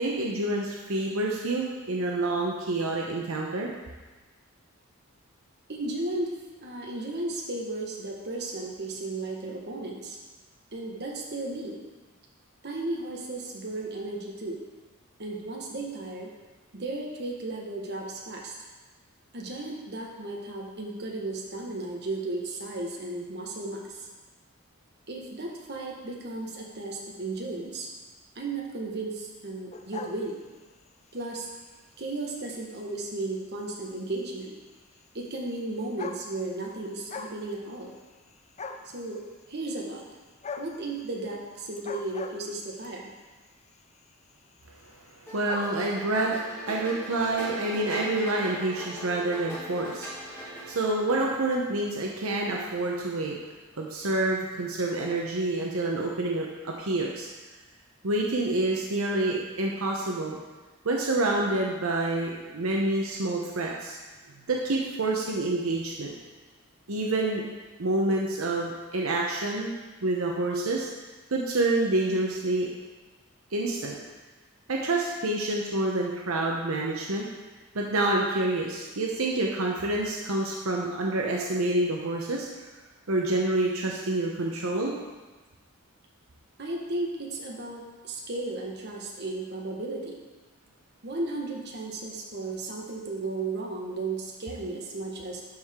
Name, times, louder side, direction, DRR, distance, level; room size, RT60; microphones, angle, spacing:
voice 1, 0.0-3.7 45.3-53.4 53.8-57.3 58.0-60.4 60.8-64.0 64.5-66.1 66.9-67.4 67.8-69.7 70.0-70.9 71.3-72.7 73.5-74.0 74.7-77.3 77.7-82.5 83.1-85.0, right 2 dB, 80° right, -1 dB, 0.8 m, -28 dB
voice 2, 5.7-6.3 6.6-10.2 10.7-11.8 12.6-14.6 15.2-16.3 16.7-18.5 19.3-24.1 25.1-27.9 28.3-30.4 31.1-31.5 32.0-34.5 35.1-37.9 38.9-39.2 39.5-40.0 40.6-43.1 86.6-90.2 91.0-95.4, right 2 dB, 50° right, -1 dB, 1.3 m, -34 dB
sound 1, 29.7-30.9 31.5-31.7 32.5-32.6 32.8-32.9 33.2-33.3 34.5-34.6 35.5-35.6 35.8-36.6 36.9-37.4 37.7-38.3 38.6-38.9 40.4-40.8 41.7-42.9 43.8-44.0 44.3-44.4 44.6-44.7 44.9-45.8, left 4 dB, 30° left, 0.5 m, -39 dB
sound 2, 45.3-50.9, equal, 10° left, 1.9 m, -40 dB
12.0 x 4.8 x 3.7 m, 1.2 s
head